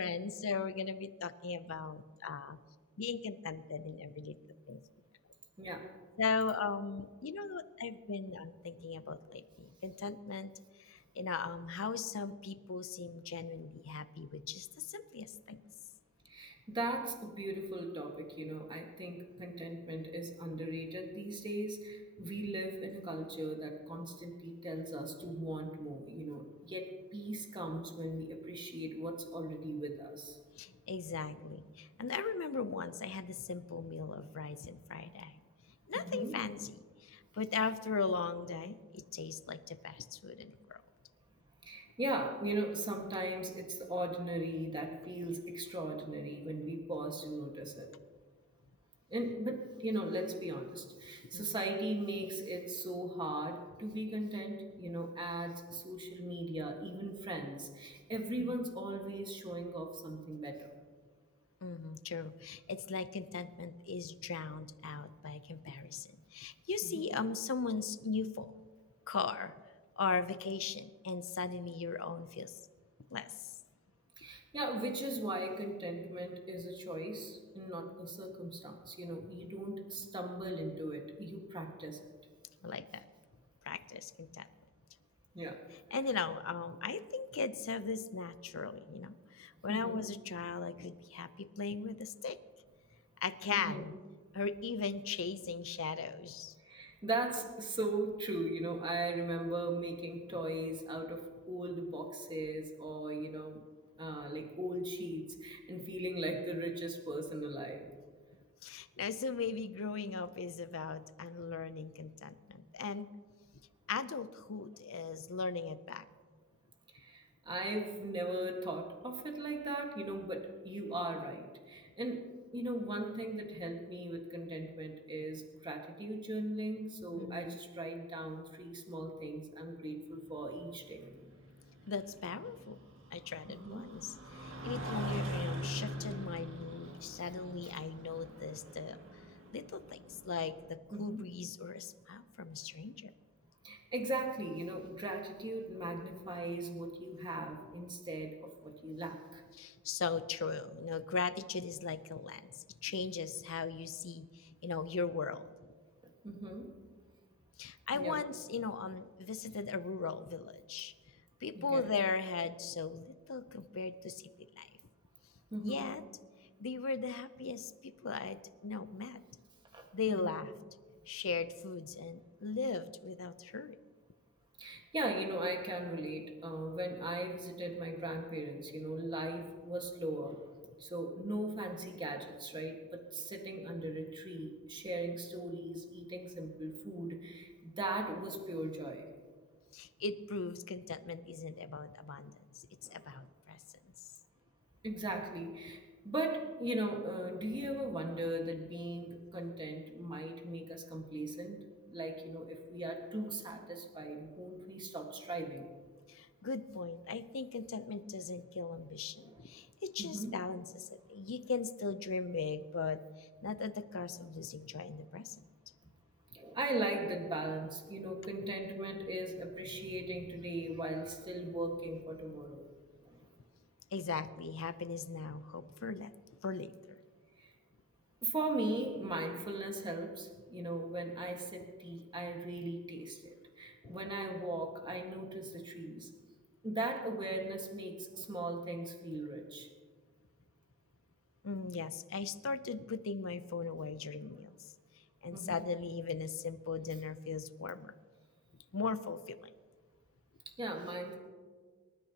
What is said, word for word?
Friends, so we're gonna be talking about uh, being contented in every little things. Yeah. So, um, you know what I've been um, thinking about lately? Contentment. You know, um, how some people seem genuinely happy with just the simplest things. That's a beautiful topic. You know, I think contentment is underrated these days. We live in a culture that constantly tells us to want more, you know, yet peace comes when we appreciate what's already with us. Exactly. And I remember once I had a simple meal of rice and fried egg. Nothing fancy, but after a long day, it tastes like the best food in the world. Yeah, you know, sometimes it's the ordinary that feels extraordinary when we pause to notice it. And but you know, let's be honest. Society makes it so hard to be content. You know, ads, social media, even friends. Everyone's always showing off something better. Hmm, true. It's like contentment is drowned out by comparison. You see um someone's new phone, car, or vacation, and suddenly your own feels less. Yeah, which is why contentment is a choice and not a circumstance. You know, you don't stumble into it, you practice it. I like that. Practice contentment. Yeah. And you know, um, I think kids have this naturally. You know, when I was a child, I could be happy playing with a stick, a cat, or even chasing shadows. That's so true. You know, I remember making toys out of old boxes or, you know, uh, like old sheets and feeling like the richest person alive. Now, so maybe growing up is about unlearning contentment, and adulthood is learning it back. I've never thought of it like that, you know, but you are right. And, you know, one thing that helped me with contentment is gratitude journaling. So I Mhm. just write down three small things I'm grateful for each day. That's powerful. I tried it once, and it really you know, shifted my mood. Suddenly, I noticed the little things like the cool breeze or a smile from a stranger. Exactly, you know, gratitude magnifies what you have instead of what you lack. So true. You know, gratitude is like a lens. It changes how you see, you know, your world. I Yeah. once, you know, um, visited a rural village. People Okay. there had so little compared to city life. Yet, they were the happiest people I'd, you know, met. They laughed, shared foods, and lived without hurry. Yeah, you know, I can relate. Uh, when I visited my grandparents, you know, life was slower. So, no fancy gadgets, right? But sitting under a tree, sharing stories, eating simple food, that was pure joy. It proves contentment isn't about abundance, it's about presence. Exactly. But, you know, uh, do you ever wonder that being content might make us complacent? Like, you know, if we are too satisfied, won't we stop striving? Good point. I think contentment doesn't kill ambition, it just balances it. You can still dream big, but not at the cost of losing joy in the present. I like that balance. You know, contentment is appreciating today while still working for tomorrow. Exactly. Happiness now, hope for, let- for later. For me, mindfulness helps. You know, when I sip tea, I really taste it. When I walk, I notice the trees. That awareness makes small things feel rich. Mm, yes, I started putting my phone away during meals, and suddenly, even a simple dinner feels warmer, more fulfilling. Yeah, mind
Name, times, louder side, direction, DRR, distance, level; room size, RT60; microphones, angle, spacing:
voice 1, 0.0-2.6 3.0-4.4 4.7-4.8 6.2-10.5 10.8-15.6 22.2-22.5 30.6-35.3 35.9-40.8 51.3-51.5 58.4-58.5 61.6-68.6 69.1-69.6 70.0-72.5 73.1-73.5 82.6-83.0 83.6-84.5 85.9-92.4 93.2-94.0 94.3-96.5 108.6-113.1 113.9-116.0 127.1-127.6 131.9-132.8 133.1-139.0 139.5-140.0 140.2-143.1 149.6-155.5 157.6-160.9 161.4-164.2 164.5-164.7 165.6-166.0 166.6-169.2 169.9-170.5 171.1-173.8 189.7-192.3 192.9-193.6 206.1-215.3 223.9-226.1 226.4-227.0 233.8-234.0 241.4-244.6 245.2-247.9 248.7-249.5, left 5 dB, 70° left, 14 dB, 0.6 m, -38 dB
voice 2, 5.6-5.9 16.2-30.4 35.9-36.4 41.6-47.9 49.1-60.7 66.8-67.2 74.2-82.0 85.3-85.6 89.7-90.0 93.5-93.8 96.6-103.6 104.0-107.9 116.9-131.3 133.5-133.9 137.6-137.7 140.9-141.3 143.6-149.4 156.0-156.7 157.9-158.2 161.5-161.9 165.5-165.9 169.7-170.3 174.6-189.1 192.8-193.2 194.8-201.6 201.9-205.7 209.2-209.4 210.0-210.4 216.3-222.6 223.0-223.2 227.4-227.5 228.2-236.1 236.6-239.7 245.3-245.6 250.6-251.2, right 1 dB, 20° right, 2 dB, 1.6 m, -39 dB
sound 1, 130.1-140.7, right 1 dB, 65° right, 2.0 m, -44 dB
25.5 x 13.0 x 2.9 m, 1.5 s
head